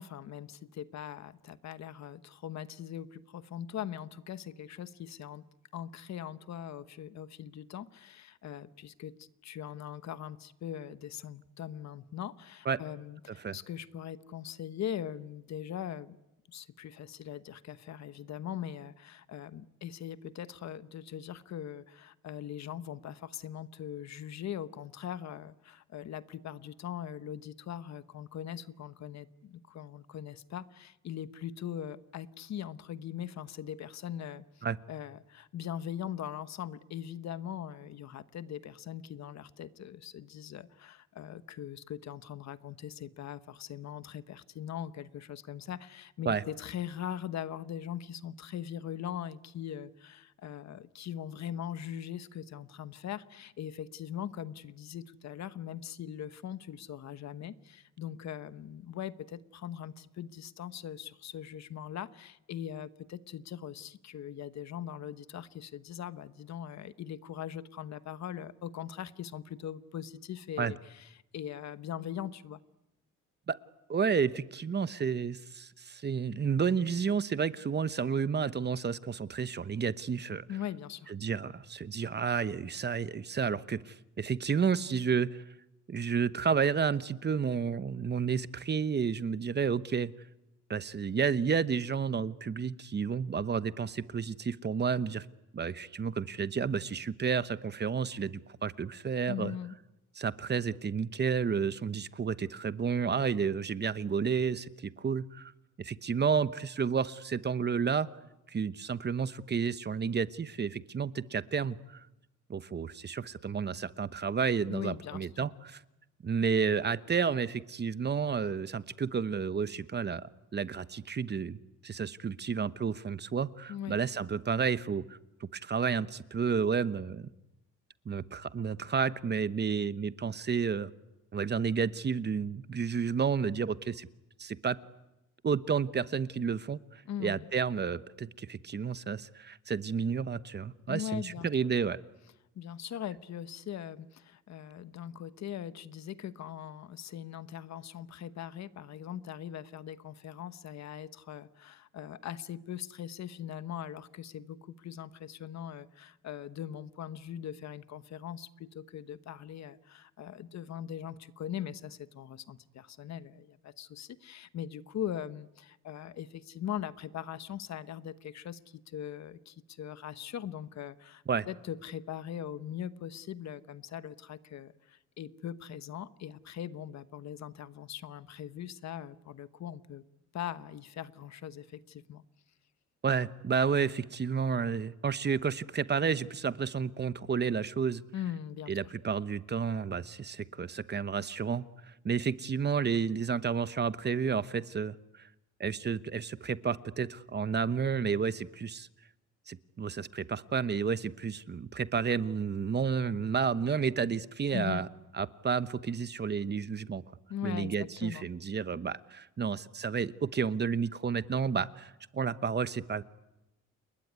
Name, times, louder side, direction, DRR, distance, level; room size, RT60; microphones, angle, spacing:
voice 1, 0.0-5.4 5.7-16.2 16.5-72.6 80.5-81.1 99.3-99.7 114.7-115.5 123.7-124.0 137.0-137.5 140.9-141.5 142.5-180.0 180.3-182.2 188.1-188.9 204.5-204.8 207.3-208.3, left 10 dB, 65° left, 15 dB, 1.1 m, -41 dB
voice 2, 73.9-80.4 81.1-85.4 85.9-90.1 90.7-95.3 95.5-99.5 100.2-105.5 105.8-108.1 108.5-112.1 112.5-115.8 116.2-121.6 121.8-125.0 125.5-127.3 128.1-130.9 131.3-134.1 134.4-134.8 135.4-142.0 171.3-171.5 183.0-188.0 188.7-195.3 195.6-198.9 199.5-204.9 205.2-207.0 207.4-213.0, right 6 dB, 35° right, 15 dB, 1.0 m, -31 dB
29.5 x 21.0 x 9.7 m, 0.94 s
cardioid pair, 90°, 30 cm